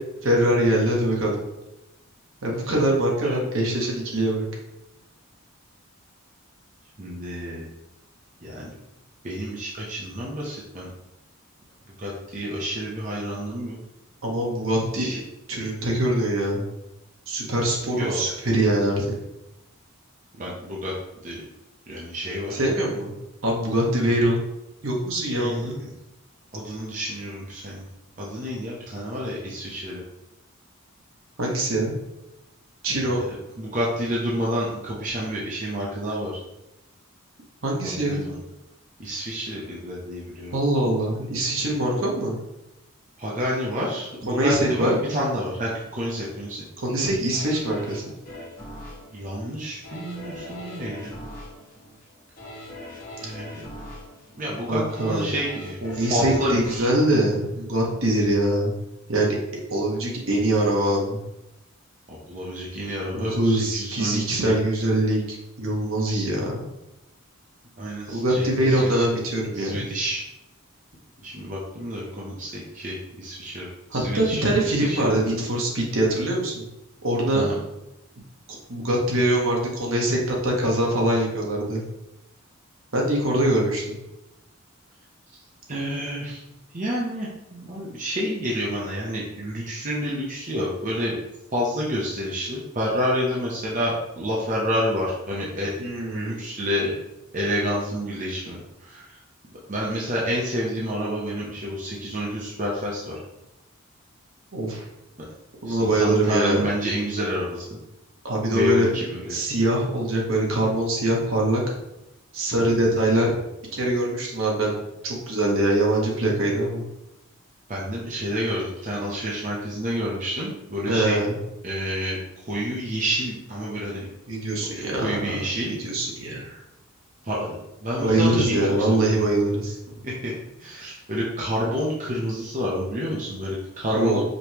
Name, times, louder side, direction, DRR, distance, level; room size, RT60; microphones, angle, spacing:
voice 1, 0.2-1.3 2.4-4.5 14.2-15.1 15.5-16.6 17.3-19.0 22.5-23.1 23.4-24.4 24.8-25.8 31.4-31.9 32.8-33.2 37.6-38.2 40.5-42.4 44.3-45.0 46.8-48.0 54.7-55.3 55.8-58.7 59.1-59.4 59.7-61.2 63.1-65.2 65.6-66.6 68.1-69.9 73.9-76.6 77.0-77.5 78.7-81.8 82.9-83.8 95.8-96.3 104.5-104.8 105.6-106.7 108.2-109.0 109.3-111.8 112.3-113.3 113.7-114.8 115.0-116.8 120.9-121.4 124.3-125.2 125.7-126.6 128.0-129.8 133.9-134.2, right 1 dB, 65° right, -2 dB, 1.1 m, -23 dB
voice 2, 7.0-7.7 8.4-8.7 9.2-10.9 12.0-13.8 14.9-15.2 17.9-18.2 20.4-20.9 21.2-21.4 21.9-22.6 25.3-25.9 26.5-27.9 28.2-30.0 33.0-36.4 37.8-38.4 39.0-40.6 43.2-46.6 49.1-51.2 53.2-53.7 54.4-56.9 62.1-64.5 66.1-66.3 67.8-69.2 69.5-70.2 71.2-75.4 77.3-77.6 85.7-86.4 86.7-91.2 91.5-95.7 96.1-96.9 97.3-99.2 99.7-103.2 105.7-107.8 108.5-109.4 117.7-121.2 121.6-122.2 122.5-124.1 125.0-125.7 127.2-129.2 130.0-130.3 130.6-134.2, equal, 35° right, -5 dB, 0.7 m, -29 dB
sound 1, 47.3-58.3 58.7-58.8, left 1 dB, 40° left, 1.6 m, -41 dB
5.1 x 3.1 x 3.0 m, 0.91 s
head